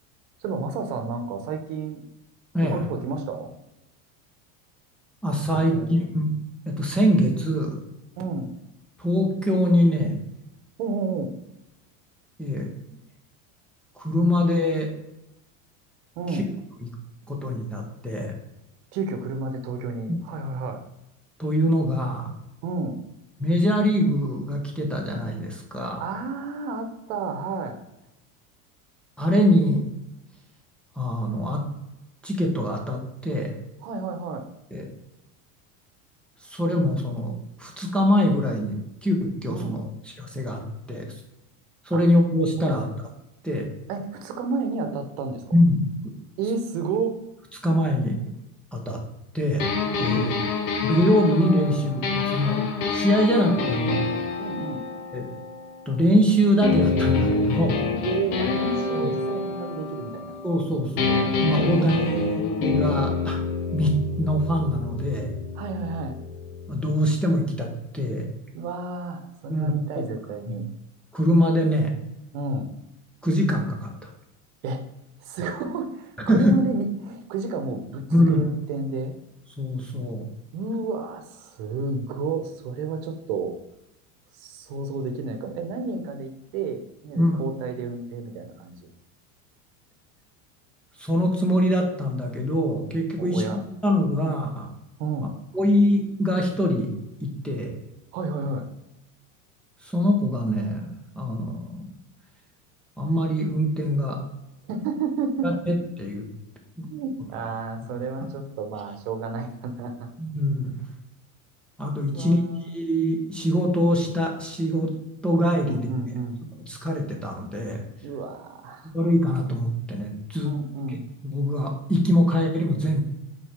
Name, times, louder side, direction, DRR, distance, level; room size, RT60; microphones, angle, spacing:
voice 1, 0.4-2.0 2.6-3.5 5.5-6.1 8.2-8.6 10.8-11.4 16.2-16.5 18.9-20.8 22.6-23.0 26.0-27.8 33.8-34.5 39.5-39.8 41.9-42.0 42.6-42.9 43.9-45.5 46.4-47.2 50.0-50.4 54.4-54.9 58.0-60.4 61.7-62.5 65.5-66.2 68.5-70.7 72.3-72.8 74.6-74.9 75.2-79.2 80.5-83.6 84.3-88.9 93.2-93.6 95.0-95.4 98.1-98.7 104.7-105.5 106.8-110.1 112.1-112.7 115.6-116.4 118.0-118.9 120.4-121.1, right 4 dB, 65° right, 6 dB, 1.1 m, -31 dB
voice 2, 5.2-6.3 6.7-7.8 9.0-10.2 12.4-12.7 14.0-14.9 17.3-18.3 21.4-22.3 23.4-26.0 29.2-29.9 30.9-31.6 32.2-33.6 34.7-34.9 36.4-40.6 40.9-41.1 41.8-42.9 43.4-43.7 45.5-45.8 47.6-48.1 48.7-49.0 49.3-49.7 50.0-50.3 50.7-52.6 52.9-54.1 55.1-55.3 55.9-57.8 58.9-59.1 60.4-61.9 62.6-63.4 63.7-65.3 66.7-68.3 69.5-69.7 70.5-70.6 71.1-71.9 73.2-73.9 76.3-76.6 78.1-78.4 79.6-80.3 87.2-87.4 91.0-93.4 93.8-94.7 95.2-95.3 95.5-97.8 99.8-100.9 101.1-101.9 103.0-104.2 105.4-106.3 106.8-106.9 110.2-110.8 111.8-112.4 112.7-115.0 115.2-115.9 116.7-117.8 118.9-120.6 121.2-123.0, equal, ahead, -2 dB, 1.1 m, -23 dB
sound 1, 49.6-56.1 56.6-60.6 61.0-66.7, left 4 dB, 50° left, 1.3 m, -27 dB
6.2 x 4.5 x 3.6 m, 0.90 s
supercardioid pair, 120°, 42 cm